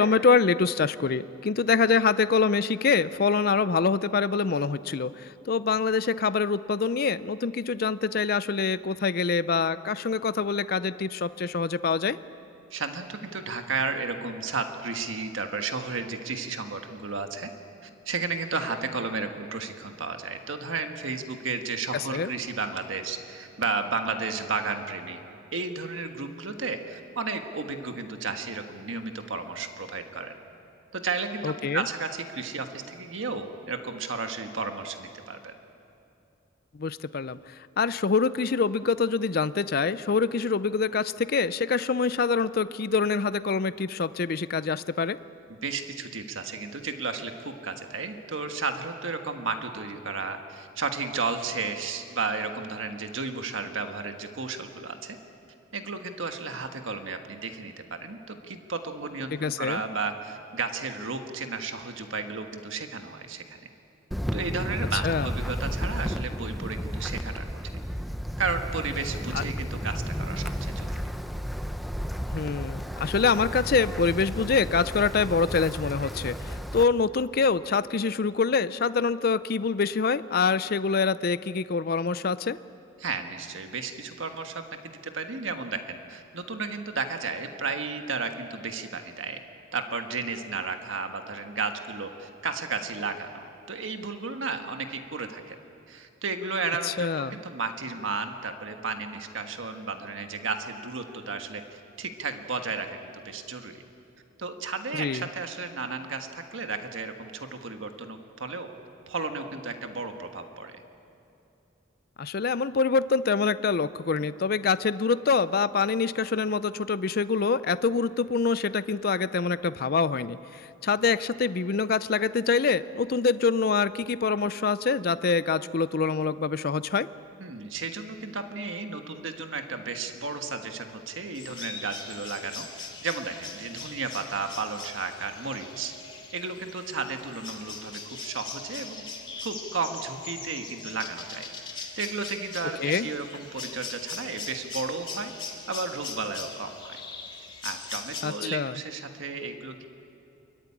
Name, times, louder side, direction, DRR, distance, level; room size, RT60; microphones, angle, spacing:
voice 1, 0.0-5.1 5.5-12.2 22.1-22.3 31.4-31.8 36.8-37.4 37.8-45.2 59.4-59.8 65.0-65.3 69.3-69.4 72.3-82.6 97.0-97.4 105.0-105.2 112.2-127.1 142.8-143.1 148.2-148.7, left 5 dB, 50° left, 16 dB, 0.5 m, -25 dB
voice 2, 12.7-17.5 17.8-25.2 25.5-30.3 30.9-35.5 45.6-55.2 55.7-63.6 64.3-67.4 68.4-71.0 83.0-89.4 89.7-95.6 95.9-103.7 104.4-108.7 109.1-110.8 127.4-135.9 136.3-139.0 139.4-141.5 142.0-145.3 145.7-147.0 147.6-149.8, right 4 dB, 80° right, 6 dB, 1.4 m, -33 dB
Wind, 64.1-76.8, equal, ahead, 0.6 m, -33 dB
sound 1, 131.3-148.2, left 4 dB, 25° left, 2.5 m, -40 dB
27.5 x 14.5 x 10.0 m, 2.7 s
head